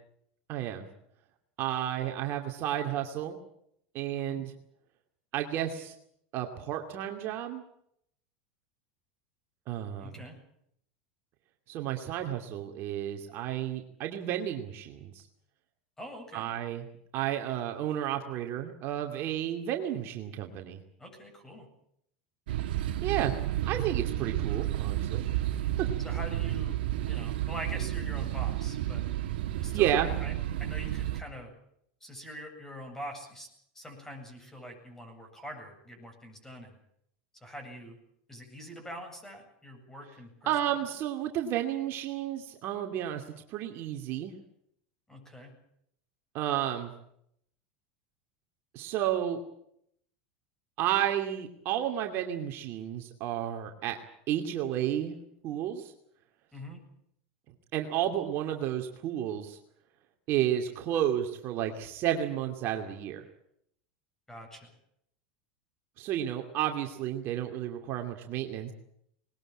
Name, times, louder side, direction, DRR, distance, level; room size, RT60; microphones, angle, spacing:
voice 1, 0.5-0.9 1.6-3.4 3.9-4.5 5.3-5.9 6.3-7.6 9.7-10.2 11.7-15.2 16.3-16.9 17.1-20.8 23.0-23.3 23.6-25.2 29.7-30.1 40.5-43.2 43.5-44.3 46.3-46.9 48.7-49.4 50.8-54.0 54.3-55.2 55.4-55.9 57.7-59.6 60.3-63.2 66.0-68.7, right 11 dB, 50° right, 4 dB, 2.4 m, -31 dB
voice 2, 4.1-4.4 10.0-10.4 16.0-16.5 21.0-21.7 26.0-26.8 27.1-29.0 29.6-30.3 30.6-31.5 32.0-33.5 33.7-36.8 37.4-38.0 38.3-40.5 45.1-45.5 56.5-56.8 64.3-64.7, equal, 10° left, 4 dB, 7.9 m, -44 dB
sound 1, 22.5-31.2, right 13 dB, 80° right, 1.7 m, -31 dB
20.5 x 20.0 x 8.8 m, 0.73 s
supercardioid pair, 120°, 5 cm